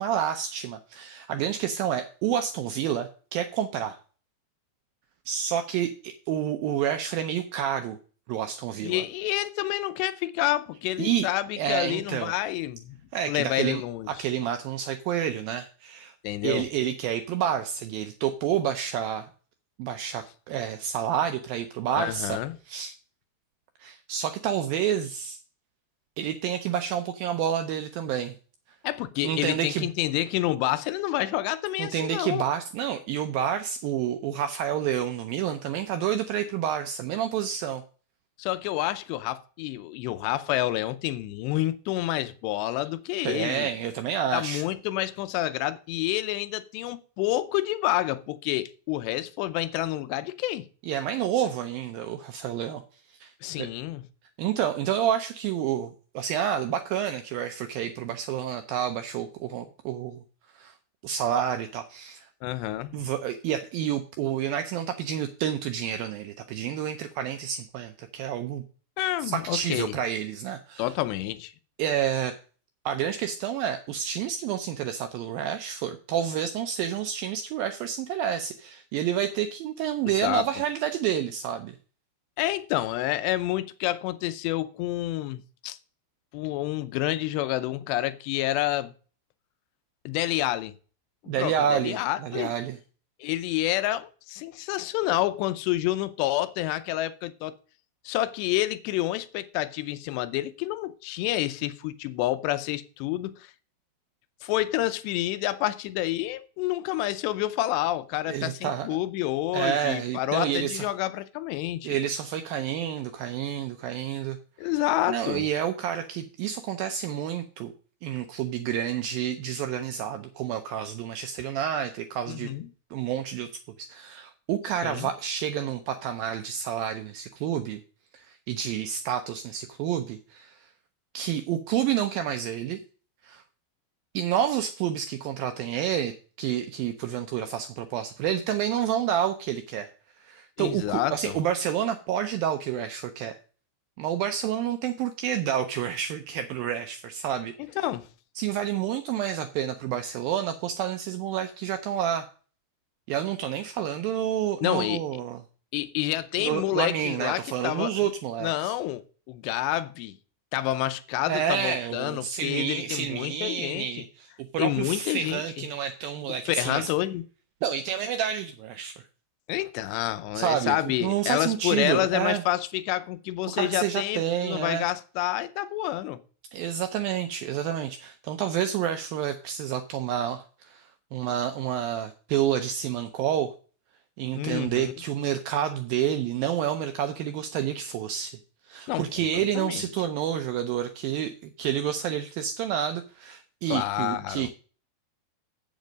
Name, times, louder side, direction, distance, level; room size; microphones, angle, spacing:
voice 1, 0.0-4.0 5.3-8.0 8.3-9.1 11.0-11.3 11.6-12.3 13.1-13.8 14.1-16.1 16.4-19.3 19.8-22.4 22.7-22.9 23.8-25.4 26.2-28.3 29.2-29.9 31.8-37.8 43.2-44.6 50.9-52.8 53.2-53.7 54.4-60.2 60.6-60.7 61.0-62.3 62.9-68.6 69.2-70.9 71.8-72.4 72.9-81.8 91.3-92.8 108.3-108.9 109.5-110.9 111.8-114.7 115.1-117.7 118.0-122.5 122.9-123.5 123.8-127.8 128.1-130.6 131.1-132.8 133.2-133.4 134.1-139.9 140.2-143.4 144.0-147.5 148.4-152.3 153.1-155.4 156.4-158.7 161.3-166.9 167.6-168.9 170.4-172.4 173.5-174.9 176.5-183.5 184.2-188.4 188.7-194.5, right 10 dB, 80° right, 2.1 m, -29 dB
voice 2, 8.8-13.0 13.3-14.1 16.2-16.6 22.0-22.6 28.8-32.4 38.4-43.7 44.3-50.7 53.4-54.0 62.4-62.9 69.0-69.9 70.8-71.5 80.1-80.4 82.4-85.8 86.3-88.9 90.1-90.7 91.2-92.5 93.2-97.5 98.1-103.5 104.4-112.0 114.6-115.4 122.3-122.7 124.8-125.1 140.6-141.4 147.8-148.1 154.6-155.0 155.7-158.1 158.4-160.2 160.5-163.9 164.6-165.7 166.5-167.3 169.5-176.2 184.4-184.9 188.9-189.9 193.7-194.5, left 15 dB, 85° left, 2.9 m, -28 dB
8.0 x 7.5 x 5.1 m
omnidirectional pair, 4.8 m